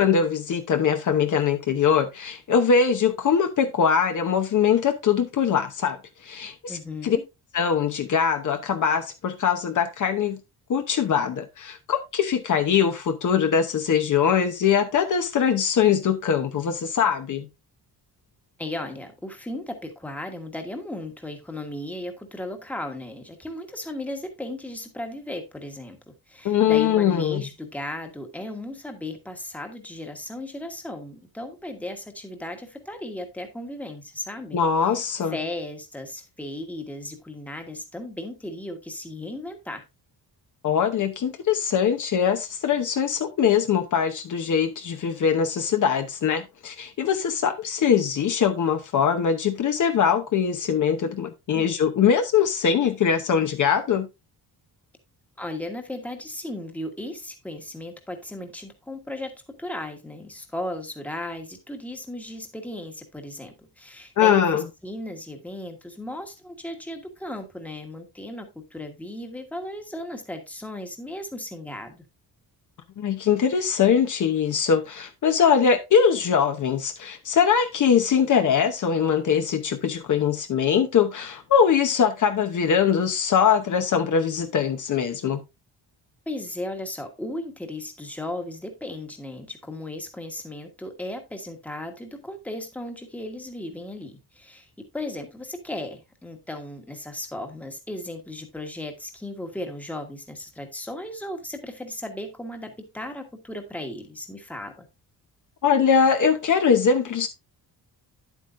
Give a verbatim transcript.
Quando eu visito a minha família no interior, eu vejo como a pecuária movimenta tudo por lá, sabe? E se a Uhum. criação de gado acabasse por causa da carne cultivada, como que ficaria o futuro dessas regiões e até das tradições do campo, você sabe? E olha, o fim da pecuária mudaria muito a economia e a cultura local, né? Já que muitas famílias dependem disso para viver, por exemplo. Daí o Hum, manejo do gado é um saber passado de geração em geração. Então, perder essa atividade afetaria até a convivência, sabe? nossa. Festas, feiras e culinárias também teriam que se reinventar. Olha, que interessante. Essas tradições são mesmo parte do jeito de viver nessas cidades, né? E você sabe se existe alguma forma de preservar o conhecimento do manejo, mesmo sem a criação de gado? Olha, na verdade, sim, viu? Esse conhecimento pode ser mantido com projetos culturais, né? Escolas rurais e turismos de experiência, por exemplo. Daí, Ah, oficinas e eventos mostram o dia a dia do campo, né? Mantendo a cultura viva e valorizando as tradições, mesmo sem gado. ai, que interessante isso. Mas olha, e os jovens? Será que se interessam em manter esse tipo de conhecimento? Ou isso acaba virando só atração para visitantes mesmo? Pois é, olha só, o interesse dos jovens depende, né, de como esse conhecimento é apresentado e do contexto onde que eles vivem ali. E, por exemplo, você quer, então, nessas formas, exemplos de projetos que envolveram jovens nessas tradições ou você prefere saber como adaptar a cultura para eles? Me fala. Olha, eu quero exemplos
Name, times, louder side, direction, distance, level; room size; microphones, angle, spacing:
voice 1, 0.0-6.0 6.3-6.8 7.0-7.2 7.5-10.4 10.7-17.4 26.4-27.4 34.5-35.3 40.6-54.1 64.2-64.6 73.0-85.4 105.6-107.3, left 7 dB, 50° left, 0.9 m, -22 dB
voice 2, 6.7-7.2 18.6-34.6 35.2-39.8 51.5-51.8 55.4-72.0 86.3-104.9, left 1 dB, 5° left, 1.3 m, -36 dB
10.0 x 8.2 x 2.5 m
wide cardioid pair, 180°, 39 cm